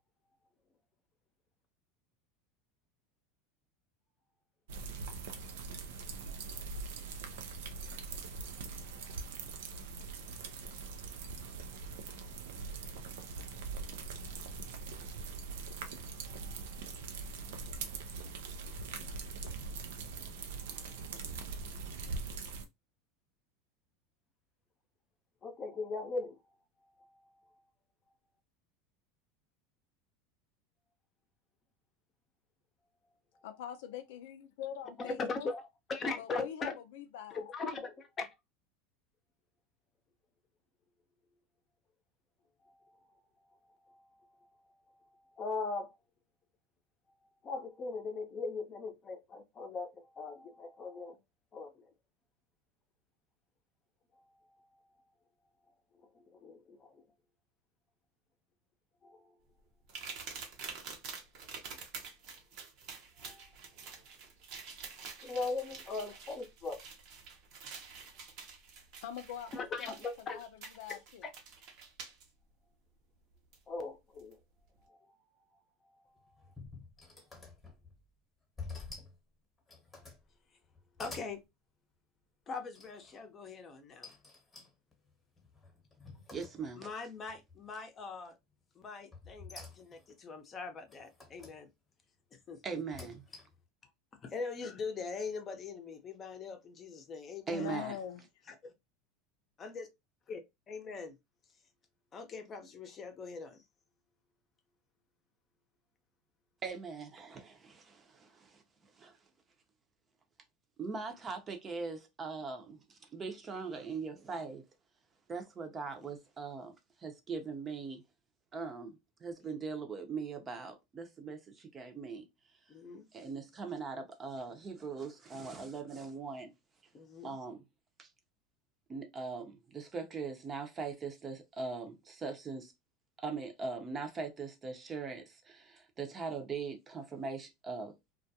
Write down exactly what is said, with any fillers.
Okay, can y'all hear me? Apostle, they can hear you good on Facebook, but we have a revive. Uh, Pastor Kenny, let me hear you. Let me break my phone up and uh, get back on there for a minute. You know, let me on Facebook. I'm going to go out myself because I have a revive too. Oh, okay. Okay. Prophet Rochelle, go ahead on now. Yes, ma'am. My my my uh my thing got connected to. I'm sorry about that. Amen. Amen. They don't just do that. Ain't nothing but the enemy. We bind it up in Jesus' name. Amen. Amen. I'm just yeah. Amen. Okay, Prophet Rochelle, go ahead on. Amen. My topic is um, be stronger in your faith. That's what God was uh, has given me, um, has been dealing with me about. That's the message He gave me, mm-hmm. and it's coming out of uh, Hebrews uh, eleven and one. Mm-hmm. Um, um, the scripture is now faith is the um, substance. I mean, um, now faith is the assurance, the title deed confirmation. Uh,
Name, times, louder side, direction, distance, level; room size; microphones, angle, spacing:
sound 1, 4.7-22.6, right 4 dB, 80° right, 0.5 m, -42 dB
voice 1, 25.4-26.4 35.0-36.7 37.3-38.3 43.9-44.0 45.4-45.9 47.4-51.2 51.5-51.9 56.4-56.9 59.0-59.2 63.2-63.4 65.2-66.8 69.5-70.4 70.9-71.3 73.7-74.4 81.0-81.4 82.5-84.1 86.8-88.3 88.8-91.7 92.5-92.6 94.3-97.7 98.5-98.7 99.6-99.9 100.3-100.4 100.7-101.1 102.1-103.6 122.7-123.0 126.9-127.3, left 4 dB, 35° left, 0.7 m, -40 dB
voice 2, 33.4-35.5 36.2-37.5 69.0-69.9 70.3-71.2 97.5-98.2, left 10 dB, 75° left, 0.4 m, -43 dB
sound 2, 59.9-72.2 73.5-73.6 74.2-74.3, right 5 dB, 60° right, 0.8 m, -48 dB
sound 3, 76.2-78.0 78.6-79.2 79.6-80.2 80.7-81.4 82.8-83.2 84.0-86.9 87.3-87.8 89.1-90.1 90.9-91.6 92.7-93.7, left 4 dB, 15° left, 1.1 m, -50 dB
voice 3, 86.3-86.9 92.6-93.2 97.5-98.0 106.6-108.6 109.0-109.2 110.8-114.6 115.3-116.7 117.0-118.0 118.5-118.9 119.2-122.2 123.1-126.5 127.2-127.6 128.0-128.1 128.9-132.7 133.2-137.9, right 4 dB, 30° right, 0.7 m, -41 dB
2.3 x 2.2 x 2.7 m
hypercardioid pair, 95°, 0 cm